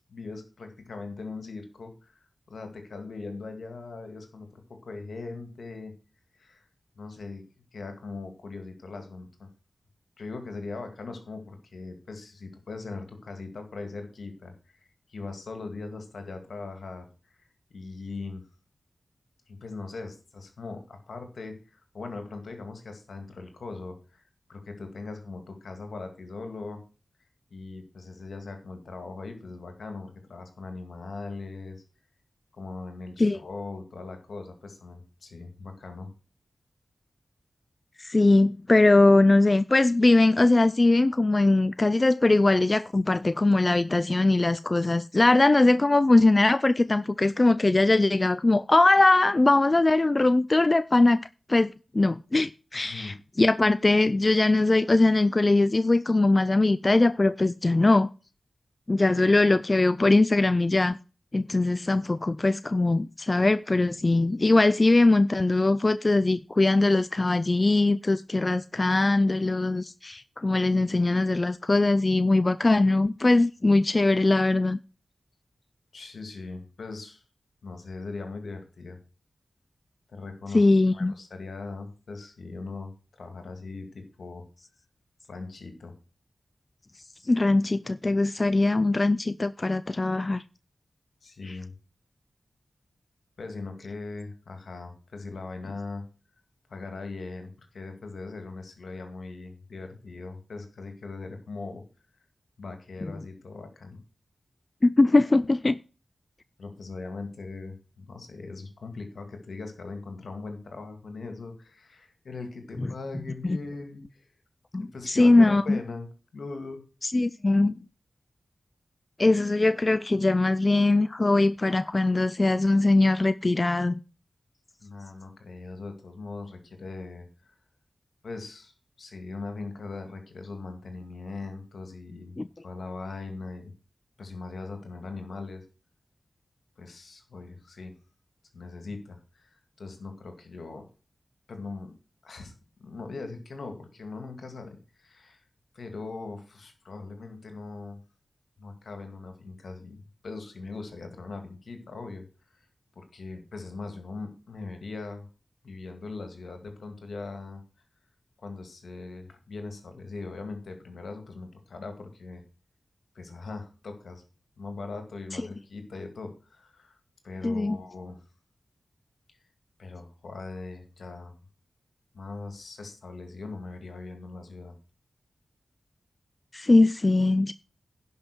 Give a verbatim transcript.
vives prácticamente en un circo, o sea, te quedas viviendo allá, vives con otro poco de gente, no sé, queda como curiosito el asunto. Yo digo que sería bacano, es como porque, pues, si tú puedes tener tu casita por ahí cerquita y vas todos los días hasta allá a trabajar y, y pues, no sé, estás como aparte, o bueno, de pronto digamos que hasta dentro del coso, pero que tú tengas como tu casa para ti solo y pues ese ya sea como el trabajo ahí, pues es bacano porque trabajas con animales, como en el Sí, show, toda la cosa, pues también, sí, bacano. sí, pero no sé, pues viven, o sea, sí viven como en casitas, pero igual ella comparte como la habitación y las cosas. La verdad no sé cómo funcionará porque tampoco es como que ella ya llegaba como, hola, vamos a hacer un room tour de Panaca. Pues no. Ujú. Y aparte, yo ya no soy, o sea, en el colegio sí fui como más amiguita de ella, pero pues ya no. Ya solo lo que veo por Instagram y ya. Entonces tampoco pues como saber, pero sí. Igual sí ve montando fotos así, cuidando los caballitos, que rascándolos, como les enseñan a hacer las cosas y muy bacano. Pues muy chévere, la verdad. Sí, sí, pues no sé, sería muy divertido. Te reconozco que Sí. me gustaría, pues si uno trabajar así tipo ranchito. Ranchito, ¿te gustaría un ranchito para trabajar? Sí, pues sino que, ajá, pues si la vaina pagara bien, porque pues debe ser un estilo de vida muy divertido, pues casi que debe ser como vaquero, así todo bacano. Pero pues obviamente, no sé, es complicado que te digas que vas a encontrar un buen trabajo en eso, en el que te paguen bien, y pues que Sí, valga la no, pena. No. sí, sí. Eso yo creo que ya más bien hobby para cuando seas un señor retirado. No, no creo, eso de todos modos requiere, pues, sí, una finca requiere sus mantenimientos y toda la vaina, y pues si más vas a tener animales, pues, oye, sí, se necesita. Entonces no creo que yo, pues no, no voy a decir que no, porque uno nunca sabe, pero pues, probablemente no, no acabe en una finca así. Pues sí me gustaría tener una finquita, obvio, porque pues es más, yo no me vería viviendo en la ciudad de pronto ya cuando esté bien establecido. Obviamente de primeras pues me tocará porque pues ajá, tocas más barato y más Sí, cerquita y de todo, sí, sí. pero, pero joder, ya más establecido no me vería viviendo en la ciudad. Sí, sí.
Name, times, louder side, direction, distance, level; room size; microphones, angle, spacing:
voice 1, 0.0-2.2 2.5-5.9 6.4-6.6 7.0-7.4 7.7-9.5 10.2-17.1 17.7-18.4 19.5-26.8 27.5-31.8 32.5-36.1 52.7-53.1 75.9-77.2 77.6-79.0 80.1-80.7 80.9-82.9 83.2-84.4 85.3-85.9 91.2-91.7 93.4-96.0 96.7-101.8 102.6-104.0 106.6-114.3 114.9-116.1 116.3-116.8 124.8-127.3 128.2-128.7 129.0-132.4 132.6-133.7 134.2-135.6 136.8-137.9 138.5-140.9 141.5-141.9 142.2-142.5 142.8-145.4 145.7-148.0 148.6-150.0 150.2-152.2 153.0-155.2 155.6-157.6 158.4-162.4 163.2-164.2 164.6-167.0 167.2-168.2 169.8-171.3 172.1-174.7, left 3 dB, 80° left, 2.1 m, -40 dB
voice 2, 38.0-51.2 51.5-58.1 58.9-61.0 61.3-74.8 80.5-81.1 87.3-90.4 104.8-105.8 113.4-113.6 114.7-115.8 117.0-117.7 119.2-124.0 132.4-132.5 167.4-167.8 176.5-177.5, left 2 dB, 35° left, 0.4 m, -21 dB
11.0 x 5.6 x 6.1 m
cardioid pair, 50°, 0 cm